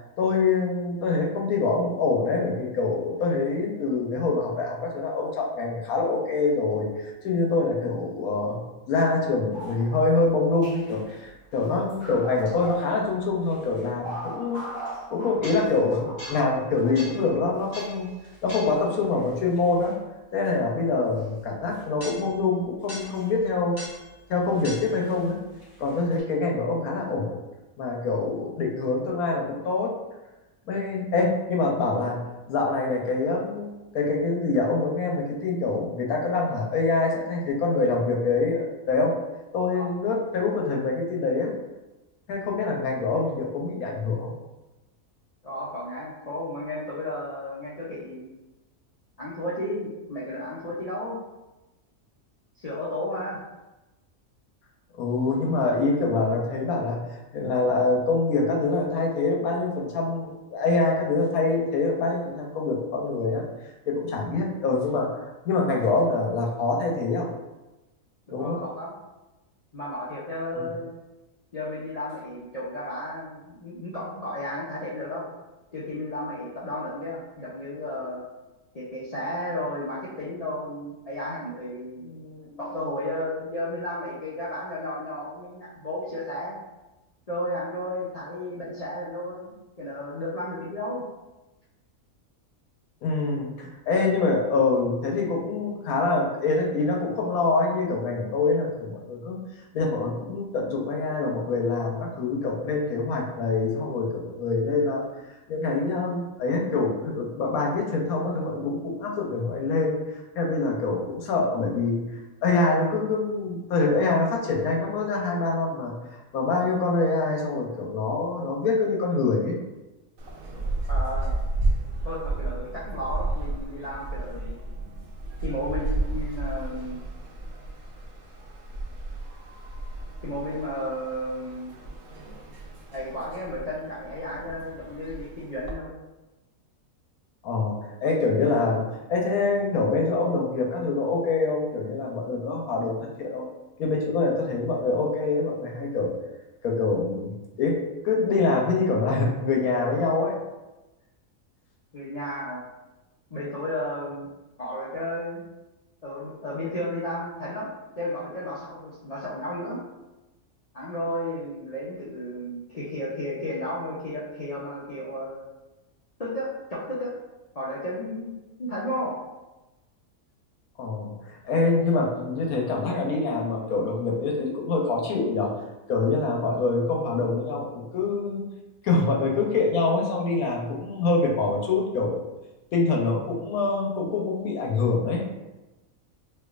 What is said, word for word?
Tôi tôi thấy công ty của ông ổn đấy, bởi vì kiểu tôi thấy từ cái hồi mà học đại học các thứ là ông chọn ngành khá là ok rồi, chứ như tôi là kiểu ờ, ra trường thì hơi hơi mông lung ấy, kiểu kiểu nó kiểu ngành của tôi nó khá là chung chung thôi, kiểu làm cũng cũng không, ý là kiểu làm kiểu gì cũng được, nó nó không nó không quá tập trung vào một chuyên môn á. Thế này là bây giờ cảm giác nó cũng mông lung, cũng không không biết theo theo công việc tiếp hay không ấy. Còn tôi thấy cái ngành của ông khá là ổn, mà kiểu định hướng tương lai là cũng tốt. Mấy ê, nhưng mà bảo là dạo này này cái um, cái cái cái gì à, ông có nghe mấy cái tin kiểu người ta có đăng là a i sẽ thay thế con người làm việc đấy đấy không? Tôi lướt Facebook tôi thấy mấy cái tin đấy á. Thế không biết là ngành của ông thì cũng bị ảnh hưởng không? có có nghe có mà nghe tôi là nghe cái gì ăn thua chứ, mày cái ăn thua chứ đâu, sửa ô tô mà. Ừ, nhưng mà ý kiểu bảo là thấy bảo là là là công việc các thứ là thay thế được bao nhiêu phần trăm, a i các thứ là thay thế được bao nhiêu phần trăm công việc của con người á, thì cũng chẳng biết. Ừ, nhưng mà nhưng mà ngành của ông là là khó thay thế không, Đúng đúng rồi, không? có lắm. Mà nói thiệt chứ, Ừ. giờ mình đi làm mấy chỗ cái bả cũng có có ai thay thế được đâu. Trừ khi mình làm mấy tập đoàn lớn kia giống như uh, cái cái xe rồi marketing rồi a i thì có cơ hội. Giờ giờ mình làm mấy cái cái bả nhỏ nhỏ nhỏ mình nhặt vô sửa xe rồi ăn rồi thay bệnh xe rồi cái đó được làm được gì đâu. Ừ. Ê, nhưng mà ờ thế thì cũng khá là ý, ý nó cũng không lo ấy, như kiểu ngành của tôi ấy là kiểu mọi người cứ bây giờ mọi người cũng tận dụng a i và mọi người làm các thứ kiểu lên kế hoạch này, xong rồi kiểu mọi người lên uh, những cái um, ấy ấy, kiểu b- bài viết truyền thông các thứ mọi người cũng, cũng áp dụng để mọi người lên. Thế là bây giờ kiểu cũng sợ, bởi vì a i nó cứ cứ tôi thấy a i nó phát triển nhanh, nó mới ra hai ba năm mà mà bao nhiêu con a i, xong rồi kiểu nó nó viết cứ như con người ấy. Ờ, thôi mà cái đó thì chắc nó mình đi làm cái đó thì thì mỗi mình ờ, thì mỗi mình mà thầy quá cái mình cần cái a i cho giống như đi kinh doanh thôi. Ờ, ê, kiểu như là ê, thế kiểu bên chỗ ông đồng nghiệp các thứ có ok không? Kiểu như là mọi người có hòa đồng thân thiện không? Như bên chỗ tôi là tôi thấy mọi người ok ấy, mọi người hay kiểu kiểu kiểu ý, cứ đi làm cứ như kiểu là người nhà với nhau ấy. Người nhà bên tôi là có rồi chứ, ở, ở bình thường đi làm thấy lắm chứ nó chứ nó sống nó sống nhau nữa, ăn rồi lên từ khi khi khi khi nhau mà khi khi mà kiểu ờ, tức á chọc tức á gọi là chân thành không. Ờ, ê, nhưng mà như thế cảm giác là đi làm mà kiểu đồng nghiệp như thế cũng hơi khó chịu nhở? Kiểu như là mọi người không hòa đồng với nhau, cứ kiểu mọi người cứ khịa nhau ấy, xong đi làm cũng hơi mệt mỏi một chút, kiểu tinh thần nó cũng ờ, cũng cũng, cũng bị ảnh hưởng đấy.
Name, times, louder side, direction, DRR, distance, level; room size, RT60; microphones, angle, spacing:
voice 1, 0.2-8.6 8.9-14.7 15.1-18.1 18.4-19.9 20.3-23.7 24.3-25.4 25.8-27.3 27.8-29.9 30.7-32.2 32.5-39.1 39.5-41.5 42.3-44.3 55.0-57.0 57.3-63.4 63.9-67.3 68.3-68.6 70.6-70.7 93.0-99.4 99.7-105.0 105.5-109.9 110.3-112.0 112.4-115.9 116.3-119.6 137.4-143.5 143.8-146.1 146.6-147.8 148.0-150.4 170.8-175.5 175.9-178.4 178.8-182.1 182.7-185.2, left 3 dB, 85° left, 0 dB, 1.2 m, -25 dB
sound 1, 9.5-10.2 10.6-19.9 20.4-20.5 21.2-21.3 21.7-22.4 22.9-23.4 23.8-24.1 24.5-26.2, right 1 dB, 35° left, 1.4 m, -40 dB
voice 2, 45.4-48.3 49.2-51.2 52.6-53.4 68.3-68.9 69.7-70.9 71.5-75.3 75.7-78.2 78.7-86.6 87.3-91.0 120.9-121.3 122.0-124.6 125.4-127.0 130.2-131.8 132.9-136.0 151.9-152.6 153.3-154.3 154.6-155.4 156.0-159.8 160.7-165.5 166.2-167.1 167.5-168.3 168.6-169.2, left 1 dB, 60° left, -8 dB, 0.4 m, -33 dB
sound 2, 120.2-135.7, right 2 dB, 70° right, 1.0 m, -32 dB
4.4 x 2.5 x 2.4 m, 1.1 s
omnidirectional pair, 1.5 m